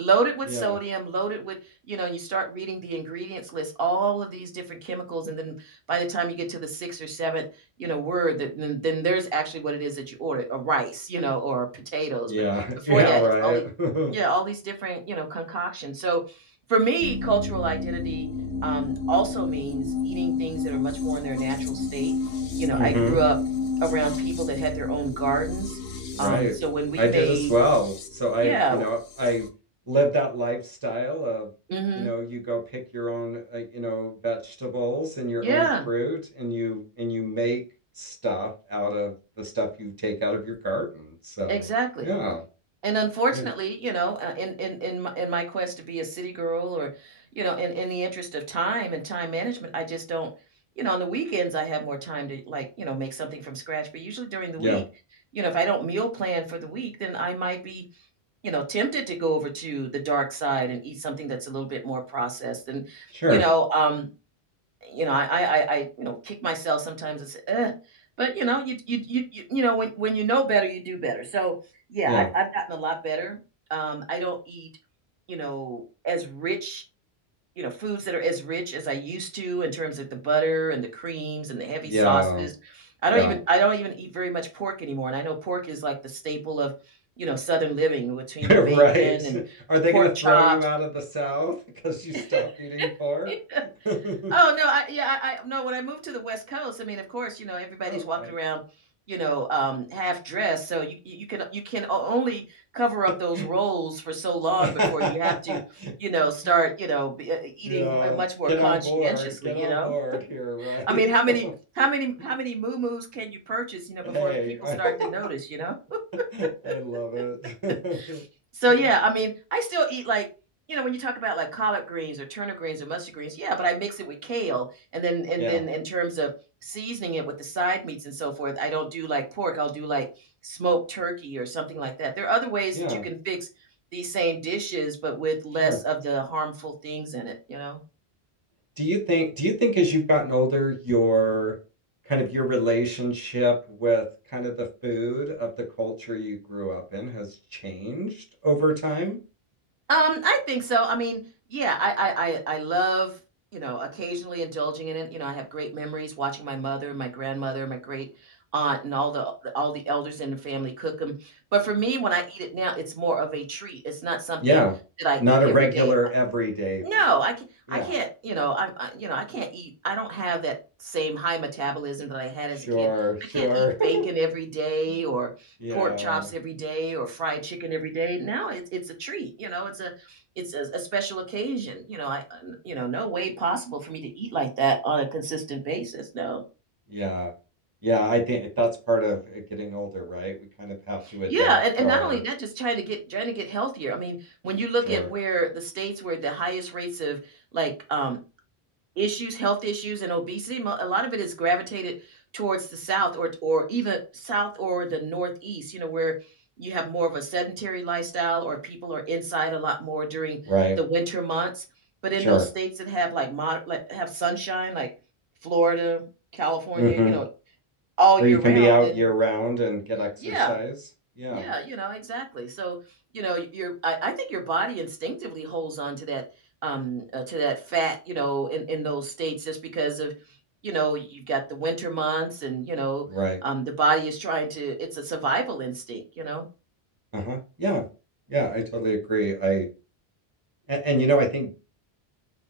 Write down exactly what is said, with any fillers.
Loaded with Yeah. sodium, loaded with you know, you start reading the ingredients list, all of these different chemicals, and then by the time you get to the sixth or seventh, you know, word, that then then there's actually what it is that you ordered, a rice, you know, or potatoes, but Yeah, before yeah, that, it's all the right. yeah, all these different, you know, concoctions. So, for me, cultural identity, um, also means eating things that are much more in their natural state. You know, I grew Mhm. up around people that had their own gardens, um, Right. so when we I did as made well. So I you yeah. know, I lived that lifestyle of, you Mhm. know, you go pick your own, uh, you know, vegetables and your own Yeah. fruit, and you and you make stuff out of the stuff you take out of your garden. So, Exactly. yeah. And Yeah. unfortunately, you know, uh, in in in my in my quest to be a city girl or, you know, in in the interest of time and time management, I just don't you know, on the weekends, I have more time to, like, you know, make something from scratch, but usually during the week, Yeah. you know, if I don't meal plan for the week, then I might be, you know, tempted to go over to the dark side and eat something that's a little bit more processed, and, you Sure. know, um, you know, I I I I, you know, kick myself sometimes and say, "Ugh," but, you know, you you you you you know, when when you know better, you do better. So, yeah, I've Yeah. I've gotten a lot better. Um, I don't eat, you know, as rich you know, foods that are as rich as I used to in terms of the butter and the creams and the heavy Yeah. sauces. I don't even Yeah. I don't even eat very much pork anymore, and I know pork is like the staple of, you know, Southern living between the bacon Right. and Are the they pork gonna throw you chops. out of the South because you stopped eating pork? Oh, no, I yeah, I I no, when I moved to the West Coast, I mean, of course, you know, everybody's walking Okay. around, you know, um, half dressed, so you you you can you can o only cover up those rolls for so long before you have to, you know, start, you know, be, uh, eating, uh, Yeah, much more get on board, conscientiously, get you on know? board here, I mean, right? how many how many how many moo-moos can you purchase, you know, before Hey, people I start to notice, you know? I love it. So, yeah, I mean, I still eat, like you know, when you talk about, like, collard greens or turnip greens or mustard greens, yeah, but I mix it with kale, and then and Yeah. then in terms of seasoning it with the side meats and so forth, I don't do, like, pork, I'll do, like, smoked turkey or something like that. There are other ways that you Yeah. can fix these same dishes, but with less Sure. of the harmful things in it, you know? Do you think do you think as you've gotten older, your kind of your relationship with kind of the food of the culture you grew up in has changed over time? Um, I think so. I mean, yeah, I I I I love, you know, occasionally indulging in it. You know, I have great memories watching my mother, my grandmother, my great aunt, and all the all the elders in the family cook them. But for me, when I eat it now, it's more of a treat. It's not something Yeah. that I eat Not a every day. regular everyday No, thing. I can't I Yeah. can't, you know, I'm I you know, I can't eat I don't have that same high metabolism that I had as a kid. Sure, I can't eat sure. bacon every day or pork Yeah. chops every day or fried chicken every day. Now it's it's a treat, you know, it's a it's a, a special occasion. You know, I uh, you know, no way possible for me to eat like that on a consistent basis. No. Yeah. Yeah, I think that's part of, uh, getting older, right? We kind of have to Yeah, and, adapt and not only our that, just trying to get trying to get healthier. I mean, when you look at Sure. where the states where the highest rates of like um issues, health issues, and obesity, mo a lot of it is gravitated towards the South or or even South or the Northeast, you know, where you have more of a sedentary lifestyle or people are inside a lot more during the Right. winter months. But in those Sure. states that have like mod like have sunshine, like Florida, California, you know, Mhm. all Where you year can be round, out then year round and get yeah, exercise. Yeah. yeah, you know, exactly. So, you know, your I, I think your body instinctively holds on to that um uh, to that fat, you know, in in those states just because of, you know, you've got the winter months and, you know, Right. um the body is trying to it's a survival instinct, you know. Uh-huh. Yeah. Yeah, I totally agree. I and, and you know, I think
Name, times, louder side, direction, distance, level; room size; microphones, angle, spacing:
voice 1, 0.0-1.6 1.9-7.4 7.8-12.3 12.9-13.6 14.1-16.4 16.7-18.3 18.6-22.1 22.6-23.3 23.8-25.8 26.2-27.5 28.4-28.8 31.7-32.1 35.4-35.9 41.5-42.1 42.8-50.3 50.8-54.8 55.3-57.8 58.4-64.1 64.8-67.7 68.2-71.5 71.9-73.4 73.7-74.7 75.3-76.8 77.6-82.5 83.0-86.7 87.2-89.4 89.9-90.6 92.1-92.5 92.8-92.9 93.3-93.6 94.3-98.6 99.1-105.6 106.0-109.9 110.6-111.5 111.8-116.7 117.9-118.1 118.5-120.2 120.7-124.7 124.9-126.3 126.6-130.1 130.4-133.4 133.9-137.8 149.9-151.2 151.5-153.1 153.5-158.1 158.5-164.6 165.0-165.9 166.8-170.5 170.8-172.9 173.3-175.3 175.7-186.4 191.1-197.2 197.5-198.2 199.0-206.2 206.6-210.4 210.8-211.6 212.0-214.9 215.4-216.1 216.3-217.2 218.0-219.0 220.2-220.6 221.3-222.8 223.1-226.2 226.6-230.1 230.6-233.0 233.4-236.4, right 4 dB, 65° right, 1.0 m, -27 dB
voice 2, 12.3-14.1 22.7-23.2 26.1-26.5 27.0-29.5 29.9-31.5 32.0-37.6 38.0-41.6 42.0-42.4 43.3-43.4 54.6-54.8 63.1-63.4 72.1-72.3 81.9-82.5 83.1-83.3 88.4-89.4 89.7-90.9 91.1-91.6 91.8-93.3 93.9-94.3 97.9-98.3 103.4-103.5 104.6-105.9 107.7-108.2 108.5-111.0 114.0-115.1 116.3-118.2 125.4-125.6 132.7-133.0 135.6-135.8 138.8-141.6 142.1-149.2 164.4-164.7 165.2-166.8 167.7-168.0 172.7-174.0 175.6-176.3 186.9-187.3 187.8-192.2 194.9-195.1 210.5-210.8 212.2-212.4 216.7-217.2 218.2-220.7 221.2-221.5 233.1-233.4 237.1-237.9 238.3-239.7 240.7-241.5, right 1 dB, 25° right, 0.7 m, -25 dB
sound 1, 17.0-29.5, left 4 dB, 80° left, 0.8 m, -30 dB
3.9 x 2.2 x 2.6 m
omnidirectional pair, 1.1 m